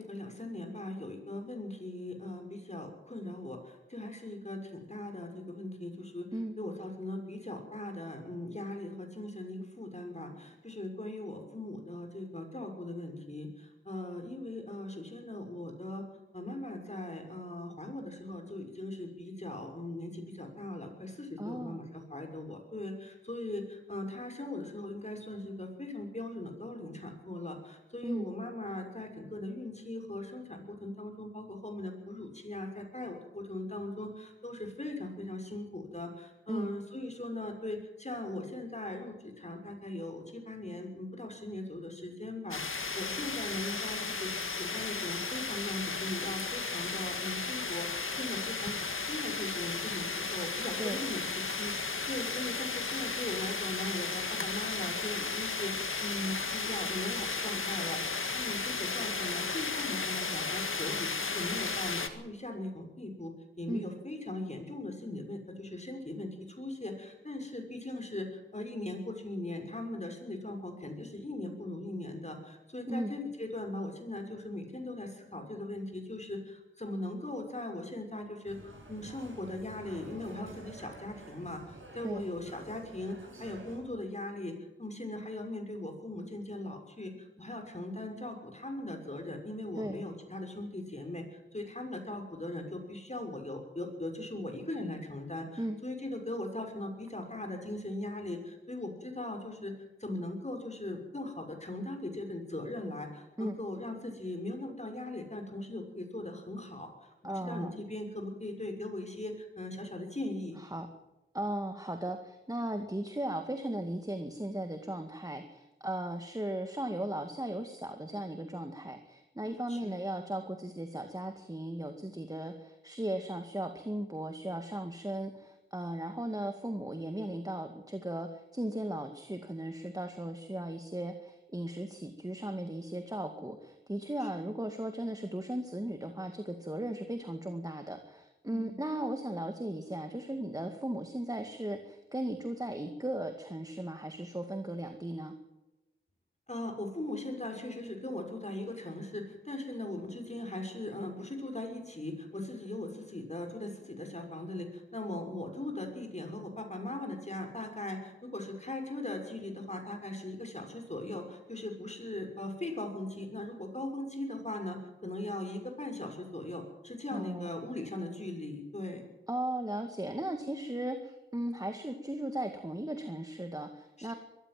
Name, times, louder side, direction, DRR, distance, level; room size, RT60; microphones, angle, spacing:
voice 1, 0.0-6.3 6.6-16.0 16.3-63.3 63.6-78.6 78.9-84.5 84.8-87.1 87.4-99.7 100.0-106.9 107.2-110.5 119.4-119.9 138.5-138.8 146.5-169.0 174.0-174.2, left 1 dB, 35° left, 3 dB, 6.2 m, -40 dB
voice 2, 21.4-21.8 28.0-28.3 36.5-36.7 50.8-51.0 63.7-63.8 72.9-73.1 82.0-82.2 89.8-90.0 95.6-95.8 103.4-103.6 107.2-107.7 110.6-110.9 111.3-145.3 167.1-167.5 169.3-174.1, right 1 dB, 15° right, 6 dB, 2.2 m, -37 dB
sound 1, 42.5-62.1, left 4 dB, 85° left, 1.9 m, -34 dB
sound 2, 78.5-83.8, right 1 dB, 85° right, 7.8 m, -50 dB
21.5 x 15.0 x 7.8 m, 0.99 s
wide cardioid pair, 40°, 20 cm